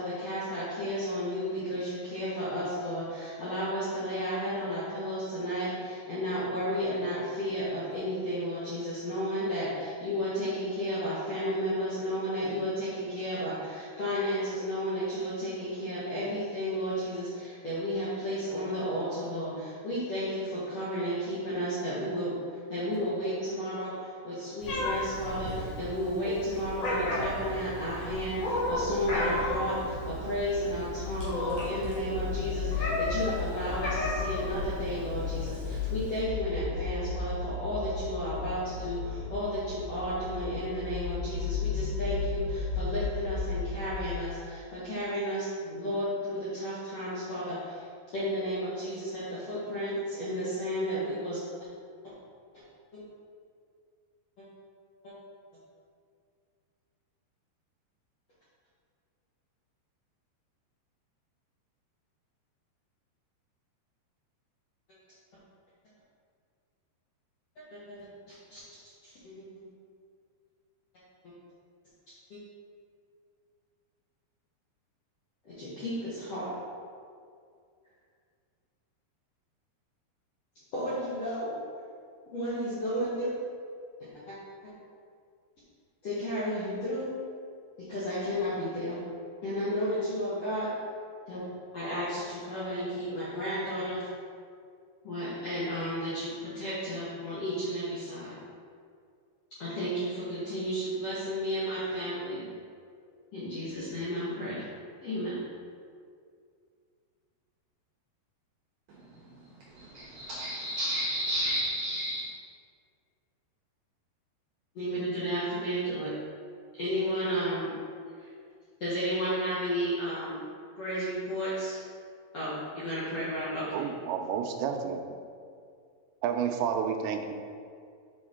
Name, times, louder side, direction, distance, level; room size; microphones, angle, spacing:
voice 1, 0.0-47.8 48.1-51.4 52.9-53.0 54.4-54.5 55.0-55.1 67.5-68.6 69.0-69.6 71.2-71.3 72.3-72.4 75.4-76.5 80.7-81.5 82.3-83.3 84.0-84.4 86.0-87.1 87.8-89.0 89.4-90.7 91.3-91.4 91.7-94.1 95.0-98.3 99.6-102.5 103.3-104.6 105.0-105.4 114.7-116.1 116.7-117.8 118.2-118.3 118.8-120.4 120.8-121.8 122.3-123.8, equal, 70° left, 1.5 m, -33 dB
Meow, 24.6-36.2, left 1 dB, 85° left, 1.3 m, -34 dB
sound 1, 29.5-44.2, left 5 dB, 50° left, 1.8 m, -35 dB
voice 2, 109.7-112.2, equal, 70° right, 1.9 m, -31 dB
voice 3, 123.7-125.2 126.2-127.3, right 7 dB, 90° right, 2.8 m, -30 dB
7.6 x 5.4 x 3.6 m
omnidirectional pair, 4.9 m